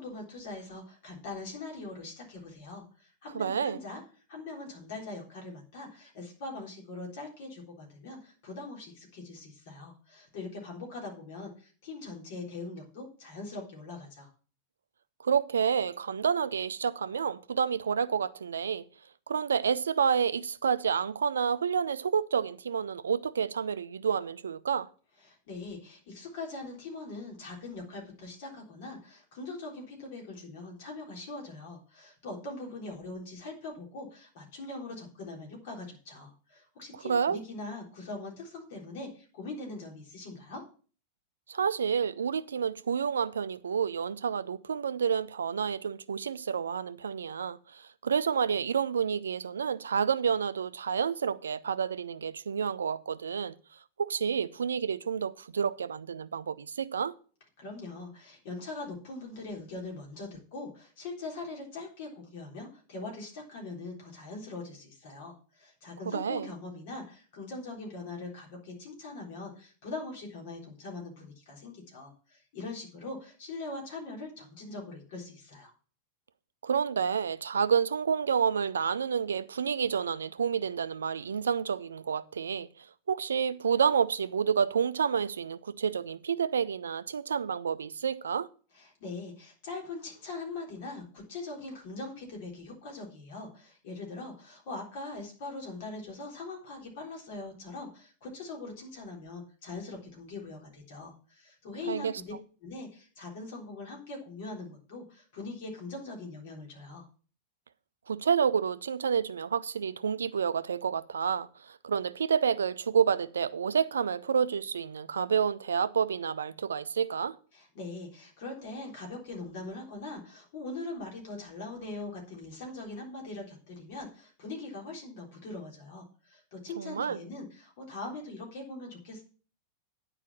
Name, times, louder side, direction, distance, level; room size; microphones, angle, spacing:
voice 1, 0.0-4.0 4.3-14.3 25.3-40.6 57.6-75.7 88.7-102.2 102.6-107.1 117.5-129.2, left 3 dB, 50° left, 3.7 m, -42 dB
voice 2, 3.3-3.8 15.2-18.8 19.3-24.9 37.0-37.4 41.5-53.5 54.0-57.2 66.1-66.5 76.6-88.5 101.9-102.1 108.1-117.4 126.8-127.2, right 7 dB, 70° right, 0.5 m, -29 dB
9.6 x 4.9 x 7.3 m
figure-of-eight pair, 90°, 0 cm